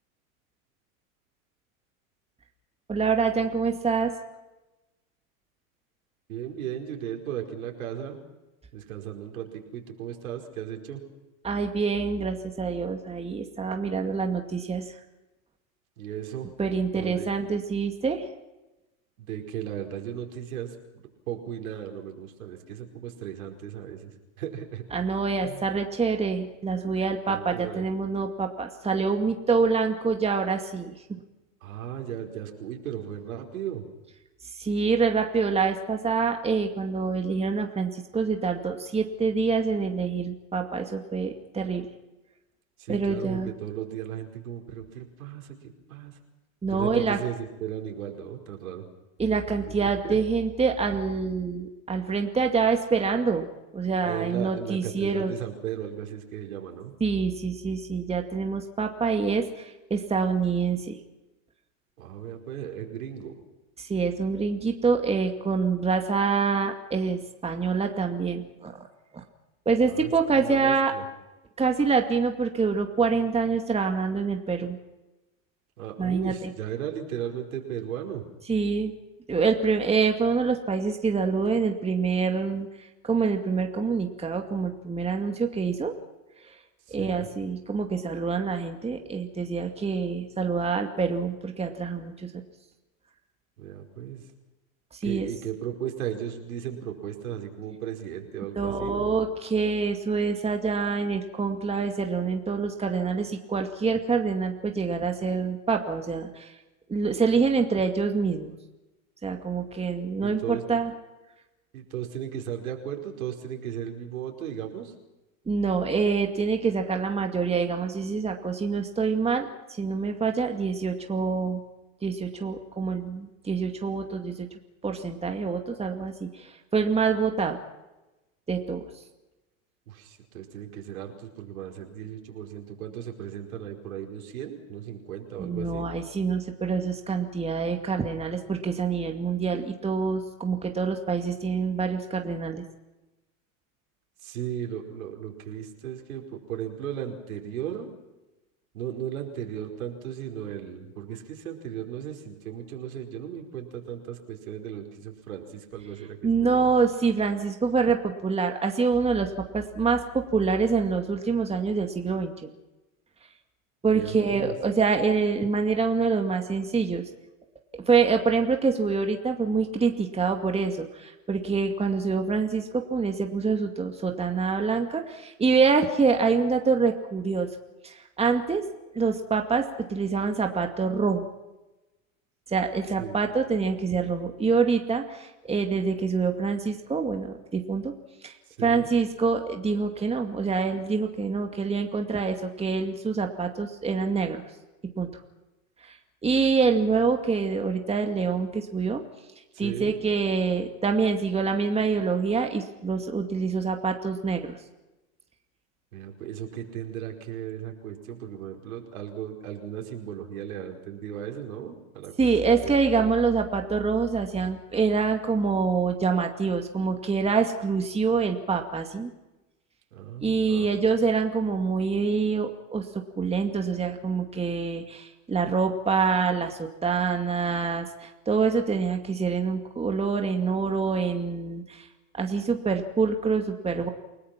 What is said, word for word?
Hola Brian, ¿cómo estás? Bien, bien, Juliet, por aquí en la casa, descansando un ratico. ¿Y tú cómo estás? ¿Qué has hecho? Ay, bien, gracias a Dios. Ahí estaba mirando las noticias ¿Y eso? súper ¿Cómo de, interesantes, ¿sí viste? de que la verdad yo noticias poco y nada no me gustan? Es que son un poco estresantes a veces. Ah, no, vea, está re chévere. La subida del ¿Qué Papa, ya tal? tenemos nuevo Papa. Salió un mito blanco y ahora sí. Ah, ya, ya, escu- uy, pero fue rápido. Sí, re rápido. La vez pasada, eh, cuando eligieron a Francisco, se tardó siete días en elegir Papa. Eso fue terrible. Sí, Pero claro, ya, porque todos los días la gente como, pero ¿qué pasa? ¿Qué pasa? no, y Finalmente se la desesperan igual, ¿no? Tan raro. y la cantidad de gente al, al frente allá esperando, o sea, En en la, en la Catedral de noticieros. San Pedro, algo así es que se llama, ¿no? Sí, sí, sí, sí, ya tenemos papa y es estadounidense. Ah, vea, pues, es gringo. Sí, es un gringuito eh, con raza eh, española también. Pues es Ah, sí, tipo como casi, una mezcla. a- casi latino porque duró cuarenta años trabajando en el Perú, Ah, uy, imagínate. ya era literalmente peruano. Sí, el, pri- eh, fue uno de los países que salió en el primer, como en el primer comunicado, como el primer anuncio que hizo, eh, Sí. así como que saludan a la gente, eh, decía que saludaba al Perú porque ha trabajado muchos años. Vea pues. ¿Qué, Sí, y qué es. propuesta? Ellos dicen propuestas así como un presidente o algo así, ¿no? No, que eso es allá en el cónclave, se reúnen todos los cardenales y cualquier cardenal puede llegar a ser papa, o sea, lo- se eligen entre ellos mismos. O sea, como que no Y todos, importa. y todos tienen que estar de acuerdo, todos tienen que ser el mismo voto, digamos. No, eh, tiene que sacar la mayoría, digamos, si se sacó, si no estoy mal, si no me falla, dieciocho, dieciocho, como el dieciocho votos, dieciocho porcentaje de votos, algo así. Fue el más votado de todos. Uy, sí, entonces tienen que ser hartos porque para ser dieciocho por ciento, ¿cuántos se presentan ahí por ahí? ¿Unos cien? ¿Unos cincuenta o algo No, así? ahí sí no sé, pero eso es cantidad de cardenales porque es a nivel mundial y todos, como que todos los países tienen varios cardenales. Sí, lo, lo, lo que he visto es que, por, por ejemplo, el anterior, no, no el anterior tanto, sino el, porque es que ese anterior no se sintió mucho, no sé, yo no me di cuenta tantas cuestiones de lo que hizo Francisco, algo así era que se llamaba. No, sí, Francisco fue re popular. Ha sido uno de los papas más populares en los últimos años del siglo veintiuno. Vea Porque, pues, o sea, el man era uno de los más sencillos. Fue, eh, por ejemplo, el que subió ahorita fue muy criticado por eso, porque cuando subió Francisco Funes se puso su to- sotana blanca y vea que hay un dato re curioso. Antes los papas utilizaban zapatos rojos, o sea, el sí, zapato tenía que ser rojo. Y ahorita, eh, desde que subió Francisco, bueno, difunto, sí, Francisco dijo que no, o sea, él dijo que no, que él iba en contra de eso, que él, sus zapatos eran negros y punto. Y el nuevo que ahorita el León que subió, dice sí. que también siguió la misma ideología y los utilizó zapatos negros. Vea, pues, ¿eso qué tendrá que ver esa cuestión? Porque, por ejemplo, algo, alguna simbología le ha entendido a eso, ¿no? A la Sí, cuestión es que de... digamos los zapatos rojos se hacían, eran como llamativos, como que era exclusivo el Papa, ¿sí? Y Ajá, ellos eran como muy suculentos, o sea, como que la ropa, las sotanas, todo eso tenía que ser en un color, en oro, en así súper pulcro, súper guapo.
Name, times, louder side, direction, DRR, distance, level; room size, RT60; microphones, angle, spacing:
voice 1, 2.9-4.1 11.4-14.8 16.6-18.2 24.9-30.9 34.6-41.9 42.9-43.5 46.6-47.2 49.2-53.5 53.7-55.3 57.0-61.0 63.8-68.7 69.7-70.9 71.6-74.8 76.0-76.5 78.5-78.9 79.3-82.7 83.0-86.0 86.9-92.3 95.0-95.3 98.6-106.5 106.9-108.5 109.2-110.9 115.5-119.5 119.8-121.6 122.0-124.5 124.8-127.6 128.5-128.8 135.4-142.6 156.2-162.5 163.8-167.0 167.9-177.5 177.8-178.6 178.9-181.3 182.5-187.9 188.2-188.3 188.6-194.4 195.0-195.1 195.8-195.9 196.2-199.0 199.6-204.6 212.2-219.1 220.2-222.9 223.2-231.9 232.2-233.9, right 5 dB, 15° right, 4 dB, 2.3 m, -26 dB
voice 2, 6.3-8.2 8.7-11.0 16.0-16.5 16.9-17.3 19.2-20.7 21.3-24.1 24.4-24.8 25.4-25.6 27.3-27.8 31.6-33.8 42.8-46.2 46.7-48.8 49.5-50.2 54.0-56.9 62.0-63.3 69.8-71.0 75.8-78.2 86.9-87.3 93.6-94.2 95.0-99.2 110.2-110.8 111.7-114.9 129.9-135.9 144.2-147.9 148.7-156.7 163.9-164.6 183.0-183.2 188.5-188.9 199.5-200.0 205.9-212.1 212.4-213.1 219.9-220.7, right 10 dB, 80° right, 3 dB, 5.0 m, -36 dB
29.0 x 19.0 x 6.0 m, 1.0 s
hypercardioid pair, 110°, 41 cm